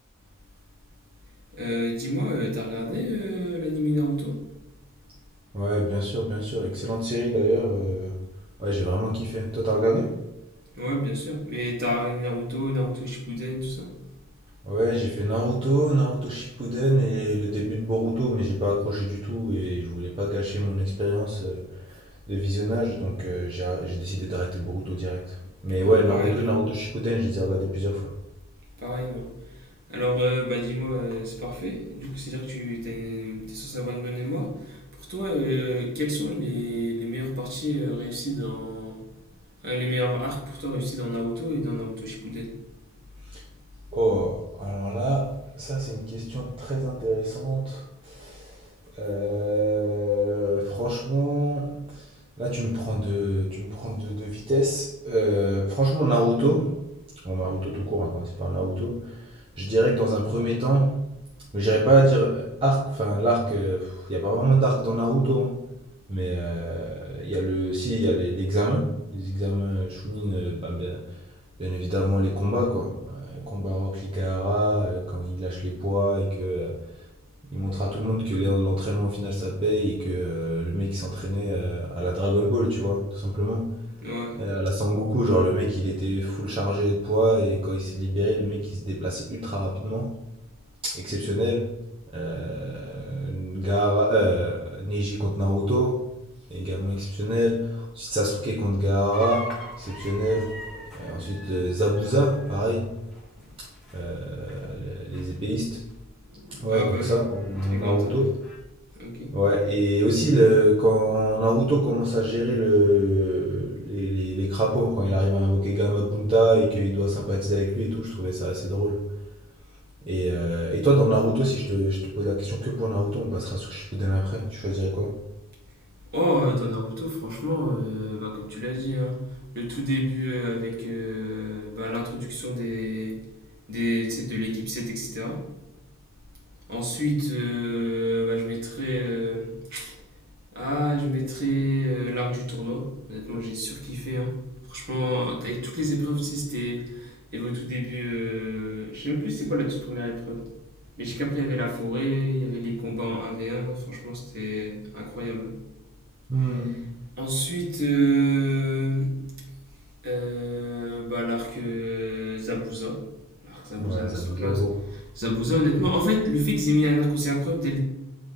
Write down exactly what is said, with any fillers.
Euh, dis-moi, euh, t'as regardé euh, l'anime Naruto? Ouais, bien sûr, bien sûr. Excellente série d'ailleurs. euh, Ouais, j'ai vraiment kiffé. Toi, t'as regardé? Ouais, bien sûr. Mais t'as regardé Naruto, Naruto Shippuden, tout ça? Ouais, j'ai fait Naruto, Naruto Shippuden et le début de Boruto, mais j'ai pas accroché du tout et je voulais pas gâcher mon expérience euh, de visionnage, donc euh, j'ai j'ai décidé d'arrêter Boruto direct. Mais Ouais, ouais, pareil. Naruto, Naruto Shippuden, je les ai regardés plusieurs fois. Pareil, ouais. Alors, euh, bah dis-moi, euh, c'est parfait. Du coup, c'est-à-dire que tu t'es, t'es censé avoir une bonne mémoire. Pour toi, euh, quelles sont les, les meilleures parties euh, réussies dans... euh, les meilleurs arcs pour toi réussis dans Naruto et dans Naruto Shippuden? Oh, alors là, ça c'est une question très intéressante. Euh, franchement, là tu me prends de, tu me prends de, de vitesse. Euh, franchement, Naruto, bon, Naruto tout court, hein, c'est pas un Naruto. Je dirais que dans un premier temps, mais j'irais pas dire arc, enfin l'arc, il n'y a pas vraiment d'arc dans Naruto, hein. Mais euh, il y a le, si, il y a les examens, les examens Chunin, euh, bah, bien, bien évidemment les combats quoi. Euh, combat Rock Likahara, euh, quand il lâche les poids et que euh, il montre à tout le monde que l'entraînement au final ça paye et que euh, le mec il s'entraînait euh, à la Dragon Ball, tu vois, tout simplement. Ouais. Euh, à la Sangoku, genre le mec il était full chargé de poids et quand il s'est libéré, le mec il se déplaçait ultra rapidement. Exceptionnel. Euh, Gaara- euh, Neji contre Naruto, également exceptionnel. Ensuite Sasuke contre Gaara, exceptionnel. Et ensuite euh, Zabuza, pareil. Euh, les épéistes. Ouais, Ah comme ouais, ça, très en grand. Naruto. Ok. Ouais, et aussi le, quand Naruto commence à gérer le, les, les- les crapauds, quand il arrive à invoquer Gamabunta et qu'il doit sympathiser avec lui et tout, je trouvais ça assez drôle. Et, euh, et toi, dans Naruto, si je te, je te pose la question que pour Naruto, on passera sur Shippuden après, tu choisirais quoi? Oh, dans Naruto, franchement, euh, bah, comme tu l'as dit, hein, le tout début euh, avec euh, bah, l'introduction des, des, tu sais, de l'équipe sept, et cetera. Ensuite, euh, bah, je mettrais, euh, ah, je mettrais euh, l'arc du tournoi. Honnêtement, j'ai surkiffé, hein. Franchement, avec toutes les épreuves, tu sais, c'était. Il y avait au tout début, euh, je sais même plus c'est quoi la toute première épreuve. Mais j'ai compris, il y avait la forêt, il y avait les combats en un v un. Franchement, c'était incroyable. Hmm. Ensuite, euh, euh, bah, l'arc euh, Zabuza. L'arc Zabuza, Ouais, ça se Zabuza classe. Go. Zabuza, honnêtement, en fait, le fait qu'ils aient mis un arc aussi incroyable dès le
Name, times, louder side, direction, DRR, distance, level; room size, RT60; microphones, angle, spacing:
voice 1, 1.6-4.4 10.8-13.9 25.8-26.3 28.8-29.3 29.9-34.8 35.1-39.0 39.6-42.5 84.0-84.4 88.9-89.1 106.3-107.2 107.7-108.1 109.0-109.3 126.1-129.2 129.5-133.2 133.7-135.4 136.7-139.9 140.5-144.3 144.7-150.4 151.0-155.5 156.4-156.6 157.2-159.1 160.0-163.0 163.4-164.6 164.9-167.8, equal, 45° right, -3 dB, 2.1 m, -28 dB
voice 2, 5.5-8.1 8.6-10.1 14.7-25.4 25.6-28.1 43.3-43.4 43.9-48.7 48.9-52.0 52.4-56.7 57.2-61.0 61.5-65.6 66.1-71.0 71.6-76.8 77.5-83.7 84.4-90.1 90.8-91.7 92.1-96.0 96.5-100.5 100.9-102.9 103.9-105.8 106.6-108.3 109.3-119.0 120.0-125.2 156.3-156.8 163.8-164.7, right 1 dB, 25° right, -5 dB, 0.9 m, -25 dB
sound 1, 99.1-104.2 104.5-104.8 105.1-105.3 105.9-106.0 107.0-108.6, left 1 dB, ahead, 1.8 m, -41 dB
9.3 x 3.9 x 3.5 m, 0.93 s
head